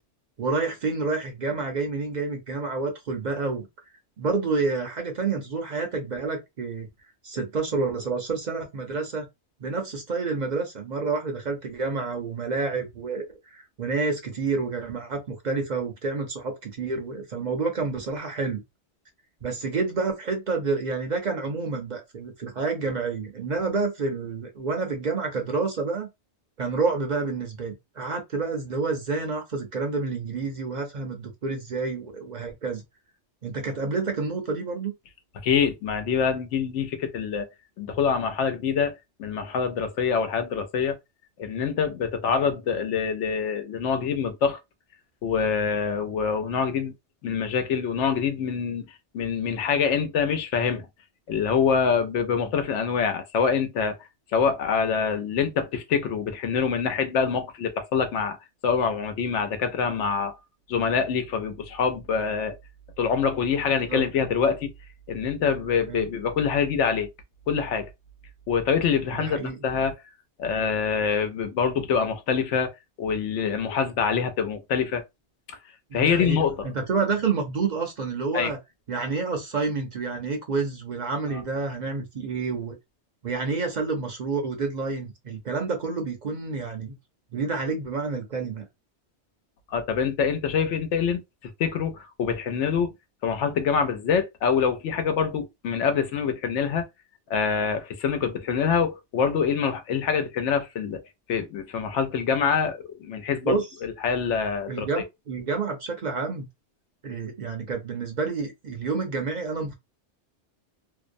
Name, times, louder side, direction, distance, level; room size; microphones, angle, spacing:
voice 1, 0.4-3.7 4.2-6.9 7.2-9.3 9.6-13.3 13.5-18.6 19.4-26.1 26.6-32.8 33.4-34.9 63.9-64.0 65.9-66.0 69.1-69.6 75.9-78.6 78.9-82.8 83.2-86.9 87.3-88.6 103.4-103.7 104.7-106.5 107.0-109.7, right 4 dB, 50° right, 0.6 m, -29 dB
voice 2, 35.4-37.5 37.8-38.9 39.2-41.0 41.4-44.6 45.2-46.9 47.2-48.9 49.1-50.9 51.3-53.9 54.3-58.4 58.6-60.4 60.7-62.6 63.0-64.7 65.1-67.1 67.5-67.9 68.5-70.0 70.4-72.7 73.0-75.0 75.5-75.6 75.9-76.7 78.3-78.5 89.7-91.2 91.6-92.9 93.2-96.9 97.3-101.0 101.3-104.9, left 6 dB, 90° left, 0.9 m, -25 dB
2.6 x 2.0 x 2.5 m
omnidirectional pair, 1.2 m